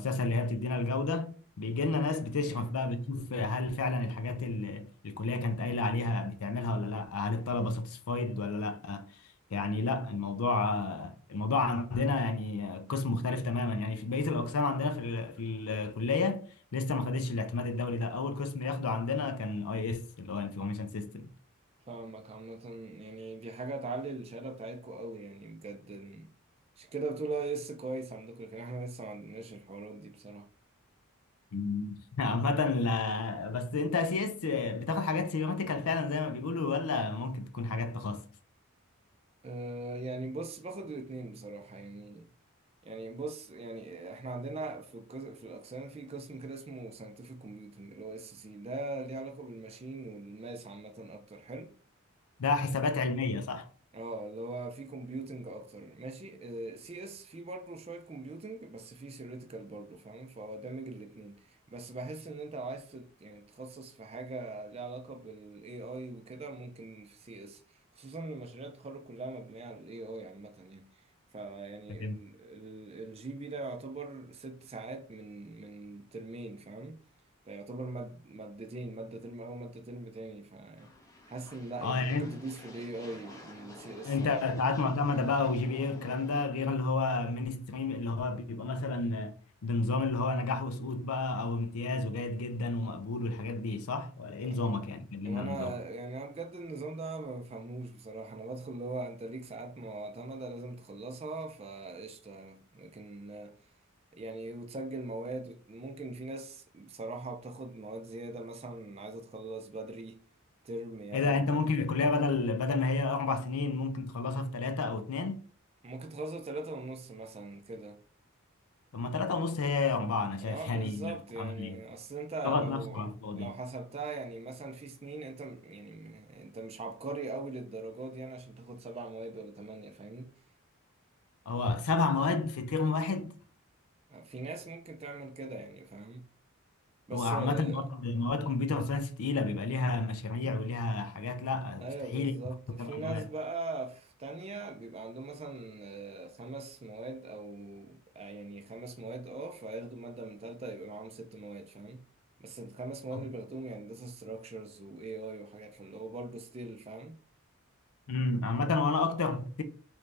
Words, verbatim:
المؤسسه اللي هي بتدينا الجوده، بيجي لنا ناس بتشرف بقى، بتشوف هل فعلا الحاجات اللي الكليه كانت قايله عليها بتعملها ولا لا، هل الطلبه ساتيسفايد ولا لا. يعني لا، الموضوع الموضوع عندنا يعني قسم مختلف تماما. يعني في بقيه الاقسام عندنا في ال- في الكليه لسه ما خدتش الاعتماد الدولي ده. اول قسم ياخده عندنا كان اي اس اللي هو انفورميشن سيستم. فاهمك عامة. يعني دي حاجة تعلي الشهادة بتاعتكوا قوي يعني بجد. مش كده بتقول اه لسه كويس عندكم، لكن احنا لسه ما عندناش الحوارات دي بصراحة. عامة لا، بس انت سي اس بتاخد حاجات سيماتيكال فعلا زي ما بيقولوا، ولا ممكن تكون حاجات تخصص؟ آه يعني بص، باخد الاتنين بصراحة يعني. يعني بص، يعني احنا عندنا في القسم في الأقسام في قسم كده اسمه scientific computing اللي هو اس سي، ده ليه علاقة بالماشين والماس عامة أكتر. حلو. ده حسابات علمية صح؟ اه اللي هو في كومبيوتنج اكتر ماشي. سي اس في برضه شويه كومبيوتنج بس في ثيوريتيكال برضه، فاهم؟ فهو دامج الاتنين. بس بحس ان انت لو عايز تت- يعني تتخصص في حاجه ليها علاقه بالاي اي وكده، ممكن في سي اس. خصوصا ان مشاريع التخرج كلها مبنيه على الاي اي عامه يعني. فيعني الجي بي ده يعتبر ست ساعات من من ترمين، فاهم؟ ده يعتبر ماد مادتين، مادة ترم أول مادة ترم تاني. ف حاسس ان لا اه يعني ممكن يعني تدوس في الاي اي من سي اس انت عادي. ساعات معتمدة بقى وجي بي اي والكلام ده، غير اللي هو مين ستريم اللي هو بيبقى مثلا بنظام اللي هو نجاح وسقوط بقى، او امتياز وجيد جدا ومقبول والحاجات دي، صح؟ ولا ايه نظامك؟ يعني كلمنا عن وانا النظام. يعني انا بجد النظام ده ما بفهموش بصراحه. انا بدخل اللي هو انت ليك ساعات معتمده لازم تخلصها فقشطه، لكن يعني وتسجل مواد وت- ممكن في ناس بصراحه بتاخد مواد زياده مثلا عايزه تخلص بدري ترم ايه ده، انت يعني. ممكن الكلية بدل بدل ما هي اربع سنين ممكن تخلصها في ثلاثة او اتنين؟ ممكن تخلص ثلاثة ونص مثلا كده. طب ما ثلاثة ونص هي اربعة، انا شايف اه يعني بالظبط. عملية يعني اصل انت ضغط نفسه لو على لو الفاضي. حسبتها يعني مثلا في سنين انت م- يعني م- انت مش عبقري قوي للدرجات دي يعني عشان تاخد سبع مواد ولا تمانية، فاهمني؟ هو سبع مواد في ترم واحد؟ في ناس ممكن تعمل كده يعني، فاهم؟ هو بس عامة آه، مواد مواد كمبيوتر ساينس تقيلة، بيبقى ليها مشاريع وليها حاجات، لا ايوه مستحيل يبقى بالظبط. سبع في ناس مواد. بقى في تانية بيبقى عندهم مثلا آه، خمس مواد او آه، يعني خمس مواد اه فياخدوا مادة من تالتة يبقى معاهم ست مواد، فاهم؟ بس الخمس مواد اللي بياخدوهم يعني داتا ستراكشرز و اي اي وحاجات، فاللي هو برضه ستيل، فاهم؟ امم عامة وانا اكتر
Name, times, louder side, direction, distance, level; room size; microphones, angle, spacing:
voice 1, 0.0-9.0 9.5-16.4 16.7-21.3 31.5-38.2 52.4-53.7 72.0-72.2 81.8-82.3 84.1-89.4 89.6-95.7 111.1-115.4 118.9-121.8 122.4-123.5 131.5-133.3 137.1-142.4 142.7-143.2 153.1-153.2 158.1-159.6, left 3 dB, 80° left, 0.5 m, -31 dB
voice 2, 21.9-26.3 26.8-30.5 39.4-42.3 42.8-51.7 52.7-52.8 53.9-67.6 68.0-70.9 71.3-77.0 77.5-80.9 81.3-84.5 94.4-94.6 95.2-103.5 104.1-110.2 110.6-111.8 115.8-118.0 120.4-123.1 123.4-130.3 134.1-136.3 137.1-137.8 141.8-152.1 152.4-157.2, right 3 dB, 25° right, 0.4 m, -41 dB
sound 1, 80.8-86.5, left 2 dB, 15° left, 0.6 m, -50 dB
3.1 x 2.6 x 3.3 m
head